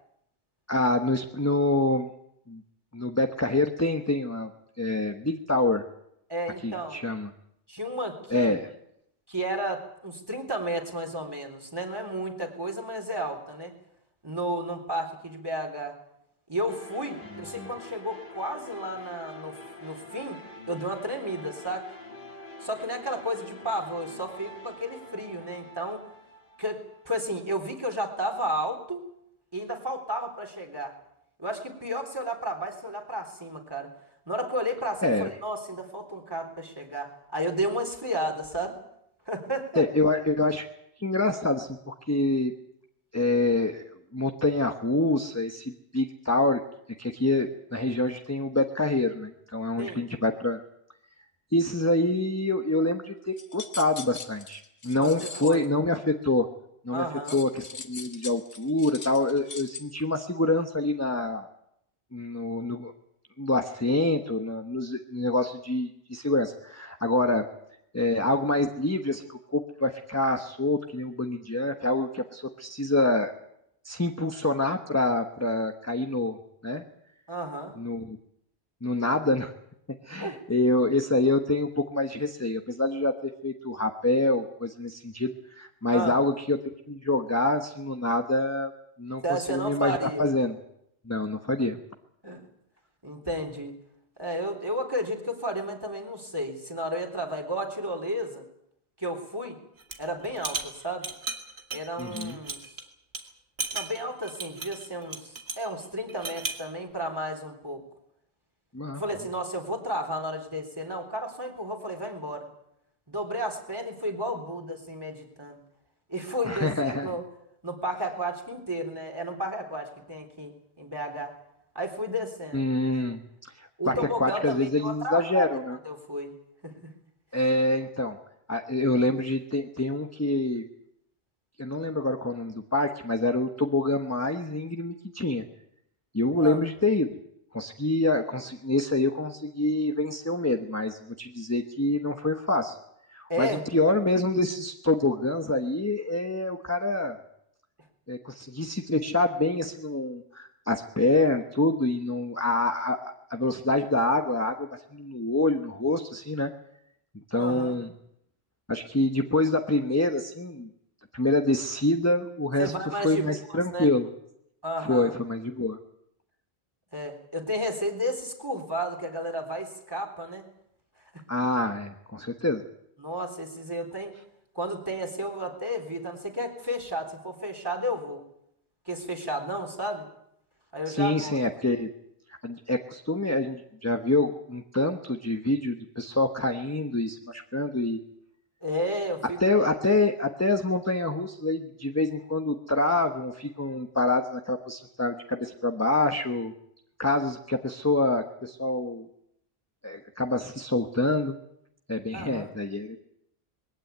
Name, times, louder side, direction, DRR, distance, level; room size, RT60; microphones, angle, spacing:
voice 1, 0.7-2.1 2.5-2.6 2.9-4.5 4.8-5.8 6.6-7.3 8.3-8.7 17.6-17.7 35.0-35.3 39.8-40.7 41.0-42.5 43.1-46.6 47.0-50.6 51.5-56.5 56.8-57.1 57.3-61.5 62.1-62.9 63.4-67.5 67.9-69.2 69.5-73.3 73.8-76.4 76.6-76.8 77.8-78.2 78.8-79.5 80.1-86.6 86.9-88.7 89.0-90.6 91.1-91.8 102.0-102.4 108.7-109.0 116.4-117.1 122.5-125.8 127.3-128.2 128.5-130.7 131.6-135.5 136.1-137.1 137.5-142.7 143.1-147.2 148.1-153.0 153.3-156.5 157.3-157.9 158.7-160.7 161.1-164.1 164.8-165.8 171.3-172.6 180.9-181.9 182.4-188.0 189.4-196.5 197.0-199.1 199.8-201.4 201.9-203.0, left 2 dB, 15° left, 5 dB, 1.1 m, -26 dB
voice 2, 6.3-7.0 7.7-8.5 9.3-13.7 14.2-15.9 16.5-20.4 20.7-21.8 22.6-26.0 26.6-29.0 29.5-30.9 31.4-33.9 34.3-38.8 39.3-39.8 49.8-50.0 55.0-55.6 56.9-57.4 77.3-77.8 80.2-80.4 85.9-86.1 89.2-90.3 92.2-92.4 93.0-93.7 94.2-98.4 99.0-99.6 100.0-101.1 101.7-102.7 103.7-107.8 108.9-112.5 113.1-115.6 116.1-117.2 117.6-121.4 121.8-122.6 123.8-125.5 125.8-126.3 126.6-126.7 136.4-136.6 143.3-143.6 157.3-157.8 162.6-163.9 164.6-165.1 166.9-170.4 171.1-171.2 173.0-174.2 174.6-178.2 178.9-180.1 180.7-181.4 188.6-189.6 202.1-202.5, equal, 20° right, 3 dB, 3.7 m, -32 dB
sound 1, 16.7-27.6, left 1 dB, 50° left, 2.2 m, -46 dB
sound 2, 53.4-55.7 57.3-59.8, left 5 dB, 80° left, 1.8 m, -40 dB
sound 3, 99.8-100.0 100.4-102.8 103.1-103.2 103.6-105.7 106.1-106.6, right 3 dB, 65° right, 2.6 m, -35 dB
22.0 x 15.5 x 9.3 m, 0.75 s
omnidirectional pair, 1.1 m